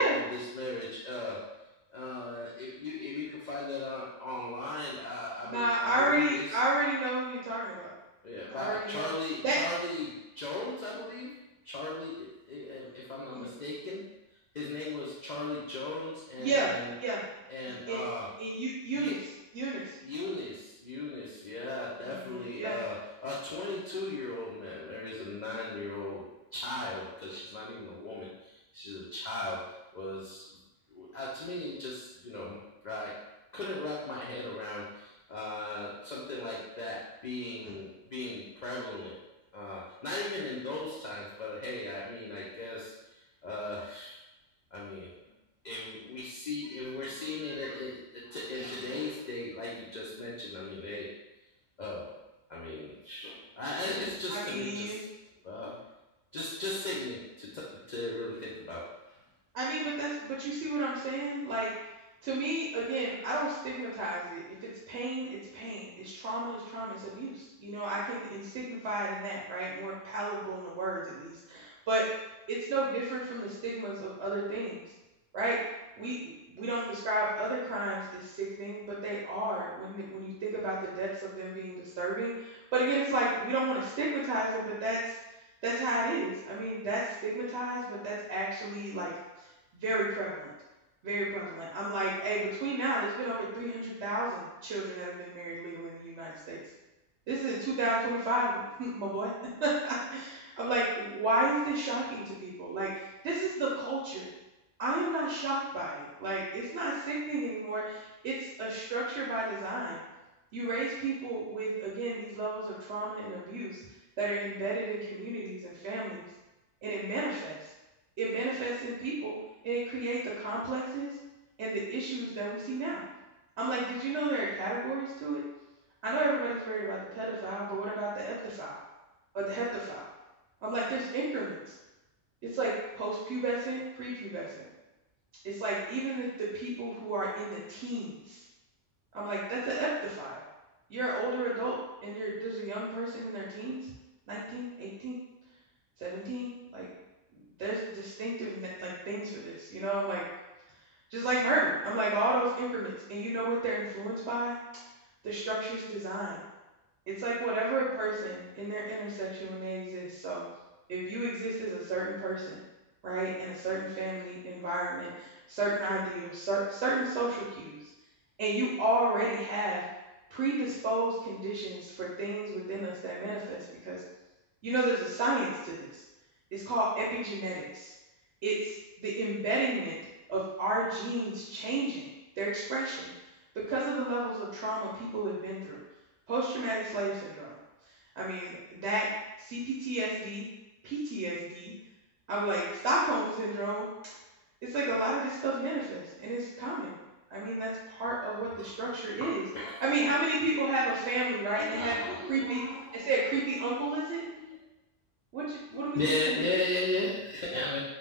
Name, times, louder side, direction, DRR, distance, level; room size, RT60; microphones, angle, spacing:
voice 1, 0.0-1.4 1.9-6.6 8.2-11.3 11.6-14.1 14.5-16.9 17.5-18.3 18.9-19.1 20.0-26.3 26.5-30.4 30.9-32.6 32.8-33.1 33.5-39.2 39.5-44.2 44.7-45.1 45.6-51.1 51.8-52.1 52.5-55.1 55.4-55.8 56.3-58.9 198.6-198.9 199.5-199.8 201.1-203.1 204.1-204.6 205.7-207.8, left 2 dB, 75° left, -6 dB, 0.4 m, -37 dB
voice 2, 5.4-7.9 8.5-9.1 9.4-9.6 13.3-13.5 16.4-16.7 17.0-17.2 17.9-18.0 18.4-19.3 19.5-20.0 22.0-22.8 54.3-55.0 59.5-61.7 62.2-72.0 72.5-74.8 75.3-75.6 76.0-85.2 85.6-89.1 89.7-90.5 91.0-96.6 97.3-99.3 99.6-104.3 104.8-110.0 110.5-113.8 114.2-116.2 116.8-117.7 118.2-119.3 119.6-121.1 121.6-123.0 123.6-125.4 126.0-128.8 129.3-130.1 130.6-131.8 132.4-134.7 135.4-138.4 139.1-140.4 140.9-143.9 144.3-145.2 146.0-146.9 147.3-150.2 151.1-154.6 155.2-156.4 157.1-160.4 160.9-162.6 163.0-167.9 168.4-169.8 170.3-174.0 174.6-176.0 176.5-177.9 178.4-180.0 180.3-182.1 182.4-183.1 183.7-185.8 186.3-187.6 188.2-189.1 189.4-190.5 190.8-191.7 192.3-193.9 194.6-196.9 197.3-199.4 199.8-202.0 202.3-202.6 202.9-204.2 205.3-206.5, right 2 dB, 65° right, -5 dB, 0.8 m, -32 dB
2.6 x 2.1 x 3.3 m, 1.0 s
omnidirectional pair, 1.4 m